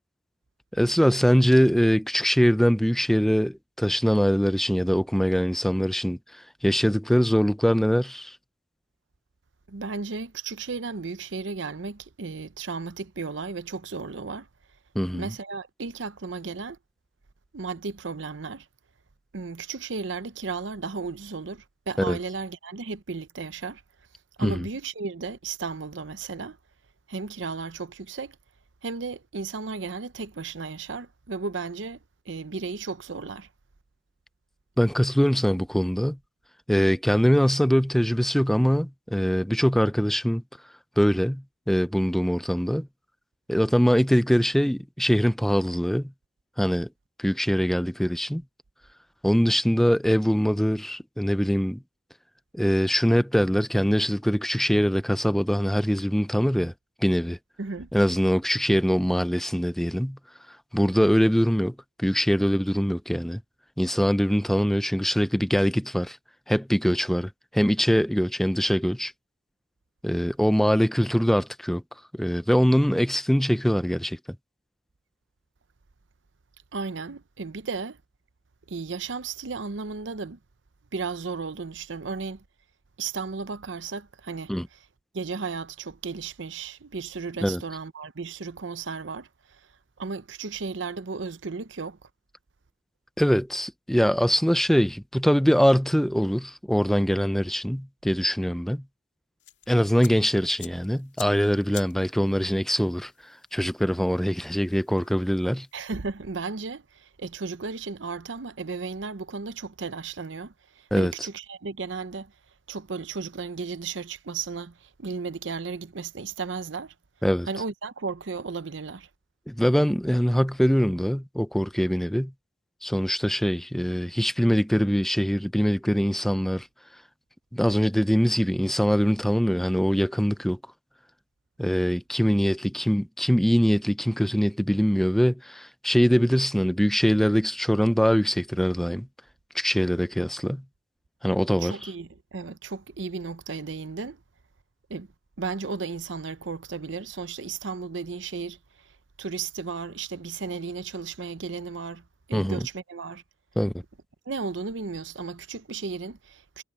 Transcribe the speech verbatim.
Esra, sence e, küçük şehirden büyük şehire taşınan aileler için ya da okumaya gelen insanlar için yaşadıkları zorluklar neler? Bence küçük şehirden büyük şehire gelmek e, travmatik bir olay ve çok zorluğu var. Hı hı. Mesela ilk aklıma gelen maddi problemler. Hmm, Küçük şehirlerde kiralar daha ucuz olur ve Evet. aileler genelde hep birlikte yaşar. Hı Ama hı. büyük şehirde, İstanbul'da mesela, hem kiralar çok yüksek hem de insanlar genelde tek başına yaşar ve bu bence e, bireyi çok zorlar. Ben katılıyorum sana bu konuda. E, kendimin aslında böyle bir tecrübesi yok ama e, birçok arkadaşım böyle e, bulunduğum ortamda. E, zaten bana ilk dedikleri şey şehrin pahalılığı. Hani büyük şehre geldikleri için. Onun dışında ev bulmadır, ne bileyim. E, şunu hep derler. Kendi yaşadıkları küçük şehirde, kasabada hani herkes birbirini tanır ya, bir nevi. Hı hı. En azından o küçük şehrin o mahallesinde diyelim. Burada öyle bir durum yok. Büyük şehirde öyle bir durum yok yani. İnsanlar birbirini tanımıyor çünkü sürekli bir gel git var. Hep bir göç var. Hem içe göç hem dışa göç. E, o mahalle kültürü de artık yok. E, ve onların eksikliğini çekiyorlar gerçekten. Aynen. E, bir de e, yaşam stili anlamında da biraz zor olduğunu düşünüyorum. Örneğin İstanbul'a bakarsak hani Hı, gece hayatı çok gelişmiş, bir sürü evet. restoran var, bir sürü konser var. Ama küçük şehirlerde bu özgürlük yok. Evet ya, aslında şey, bu tabii bir artı olur oradan gelenler için diye düşünüyorum ben. En azından gençler için yani. Aileleri bilen belki onlar için eksi olur. Çocukları falan oraya gidecek diye korkabilirler. Bence e, çocuklar için artı ama ebeveynler bu konuda çok telaşlanıyor. Hani Evet. küçük şehirde genelde çok böyle çocukların gece dışarı çıkmasını, bilinmedik yerlere gitmesini istemezler. Hani o Evet. yüzden korkuyor olabilirler. Ve ben yani hak veriyorum da o korkuya bir nevi. Sonuçta şey, e, hiç bilmedikleri bir şehir, bilmedikleri insanlar. Az önce dediğimiz gibi insanlar birbirini tanımıyor. Hani o yakınlık yok. E, kimi niyetli, kim kim iyi niyetli, kim kötü niyetli bilinmiyor ve şeyi de bilirsin, hani büyük şehirlerdeki suç oranı daha yüksektir her daim. Küçük şehirlere kıyasla. Hani o da Çok var. iyi, evet çok iyi bir noktaya değindin. E, Bence o da insanları korkutabilir. Sonuçta İstanbul dediğin şehir turisti var, işte bir seneliğine çalışmaya geleni var, Hı e, hı. göçmeni var. Tabii. Ne olduğunu bilmiyorsun ama küçük bir şehrin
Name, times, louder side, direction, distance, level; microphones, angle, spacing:
voice 1, 0.7-8.4 14.9-15.3 22.0-22.2 24.4-24.7 34.8-36.2 36.7-40.4 41.0-42.9 43.5-46.1 46.6-46.9 47.2-48.4 49.2-51.8 52.5-56.7 57.0-57.4 57.9-60.2 60.7-63.4 63.8-66.2 66.5-69.1 70.0-71.8 72.1-74.2 84.5-84.7 87.4-87.6 93.2-98.8 99.7-105.7 110.9-111.1 117.2-117.5 119.5-122.3 122.8-126.7 127.5-130.6 131.6-139.1 139.5-140.6 141.2-141.7 152.3-152.6 153.6-153.7, equal, ahead, 0.5 m, -23 dB
voice 2, 9.7-14.5 15.1-16.8 17.5-18.7 19.3-23.8 24.4-26.6 27.1-28.4 28.8-32.0 32.3-33.5 57.6-57.9 76.7-78.0 78.7-80.4 80.9-82.4 83.0-84.9 85.1-89.7 90.0-92.1 105.7-112.3 112.7-116.9 117.5-119.1 141.6-144.2 144.9-145.1 145.4-153.2 154.3-156.6, right 4 dB, 85° right, 0.7 m, -34 dB
sound 1, 99.4-105.9, left 12 dB, 75° left, 2.3 m, -49 dB
head